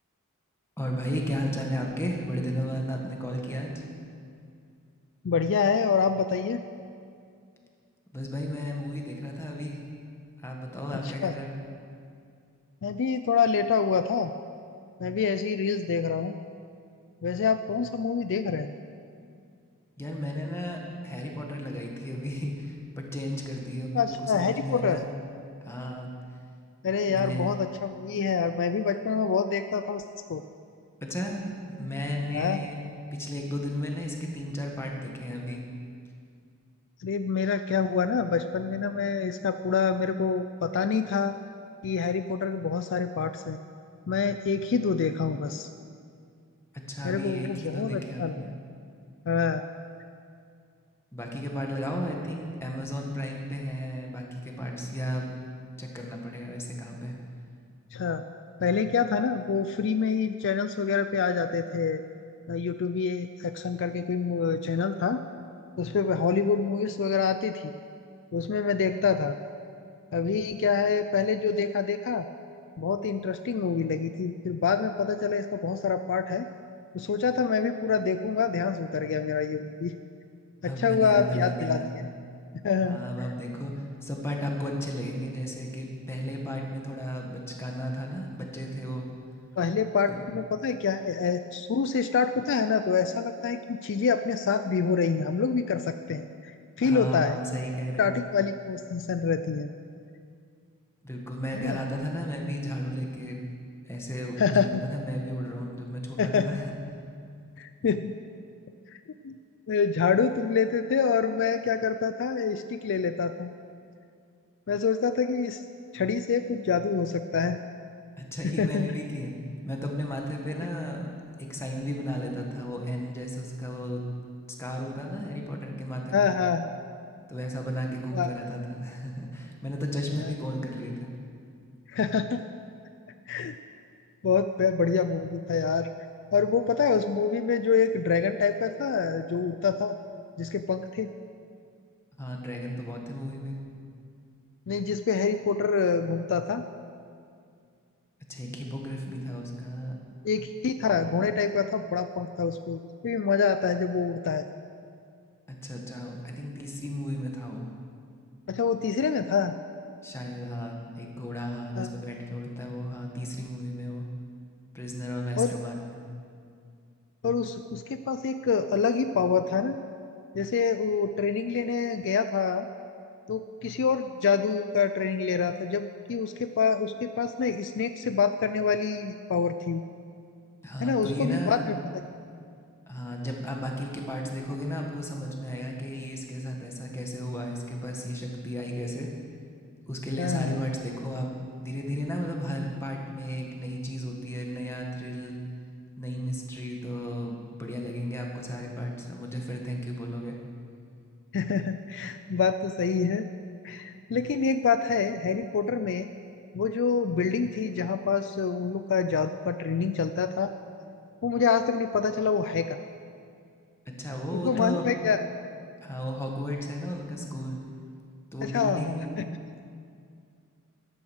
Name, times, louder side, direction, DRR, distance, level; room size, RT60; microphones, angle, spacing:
voice 1, 0.8-3.8 8.1-9.8 10.4-11.5 20.0-25.1 25.6-26.1 27.1-27.6 31.0-32.8 33.1-35.6 46.9-48.5 51.1-55.3 55.8-57.1 80.6-82.1 82.8-89.0 90.1-90.3 96.8-98.2 101.0-103.4 103.8-106.8 118.2-119.3 119.6-121.1 121.4-124.0 124.6-126.3 127.3-131.1 142.2-143.6 148.3-149.9 155.5-157.7 160.0-164.1 164.7-166.0 180.6-181.7 182.9-189.1 189.9-195.4 196.0-200.4 213.8-214.9 215.8-217.6 218.3-219.2, equal, 10° left, 0 dB, 1.7 m, -34 dB
voice 2, 5.2-6.6 11.0-11.3 12.8-14.3 15.0-16.4 17.2-18.7 23.9-25.0 26.8-30.0 30.3-30.4 32.3-32.6 37.0-41.3 41.8-43.6 44.1-45.7 47.0-48.4 49.3-49.6 57.9-58.2 58.6-62.0 62.5-65.2 65.8-67.7 68.3-69.4 70.1-72.3 72.8-76.5 76.9-79.9 80.6-82.1 82.6-83.0 89.6-96.5 96.8-97.4 98.0-99.7 101.5-101.8 104.4-104.8 106.2-106.5 107.6-108.1 109.2-109.4 109.7-113.5 114.7-115.6 115.9-117.6 118.4-118.9 126.1-126.7 128.1-128.3 130.2-130.3 131.9-132.4 133.3-133.6 134.2-135.9 136.3-140.0 140.4-141.1 144.7-146.6 150.2-154.5 158.5-159.6 161.8-161.9 165.4-165.5 167.2-169.8 170.3-172.7 173.3-179.8 180.8-181.8 190.2-190.6 201.3-203.3 203.6-206.1 206.5-210.5 211.2-212.8 214.3-215.2 218.4-219.2, left 6 dB, 55° left, 10 dB, 0.4 m, -26 dB
14.0 x 11.0 x 6.3 m, 2.3 s
head